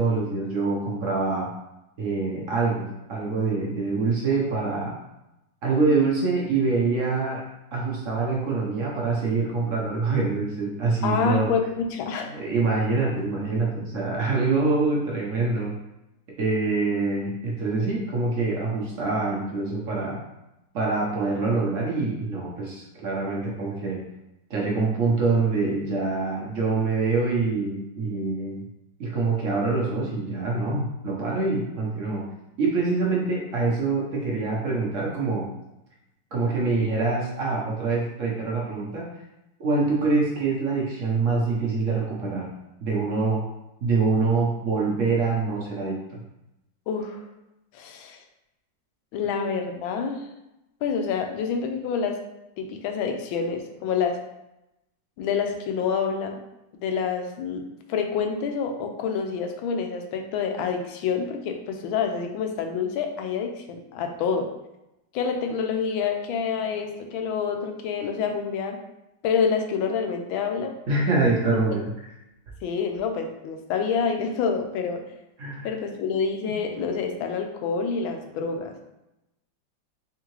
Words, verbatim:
todos los días yo compraba eh, algo, algo de, de dulce para, algo de dulce y veía, ajustaba la economía para seguir comprando algo de dulce. Así, Ah, pero juepucha. eh, imagínate, imagínate, o sea, algo tremendo. Eh, entonces sí, como que ajustaba incluso para, para poderlo lograr y, y no, pues claramente como que ya llegó un punto donde ya yo me veo y, y, y como que abro los ojos y ya no, lo paro y continúo. Y precisamente a eso te quería preguntar como, como que me dijeras, ah, otra vez reitero la pregunta, ¿cuál tú crees que es la adicción más difícil de recuperar? De uno, de uno volver a no ser adicto. Uf, la verdad, pues, o sea, yo siento que como las típicas adicciones, como las de las que uno habla, de las mm, frecuentes o, o conocidas como en ese aspecto de adicción, porque pues tú sabes, así como está el dulce, hay adicción a todo, que a la tecnología, que a esto, que a lo otro, que no sé, a rumbear, pero de las que uno realmente habla, Adicto a rumbear. sí, no, pues en esta vida hay de todo, pero, pero pues uno dice, no sé, está el alcohol y las drogas.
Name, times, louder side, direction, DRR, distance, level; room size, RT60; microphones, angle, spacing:
voice 1, 0.0-1.5 2.0-4.9 5.6-7.4 7.7-11.5 12.3-15.7 16.4-20.2 20.7-24.0 24.5-28.6 29.0-32.3 32.6-35.5 36.3-39.1 39.6-42.5 42.8-43.5 43.8-46.2 70.9-71.9 75.4-75.7, right 3 dB, 65° right, -3 dB, 0.8 m, -25 dB
voice 2, 11.0-12.3 46.9-47.2 47.7-48.2 49.1-50.2 50.8-52.2 52.6-54.2 55.2-56.4 56.8-64.5 65.1-68.8 69.2-70.7 71.7-71.8 72.6-75.0 75.6-78.7, left 6 dB, 90° left, 4 dB, 1.4 m, -27 dB
3.6 x 3.6 x 3.0 m, 0.91 s
omnidirectional pair, 2.1 m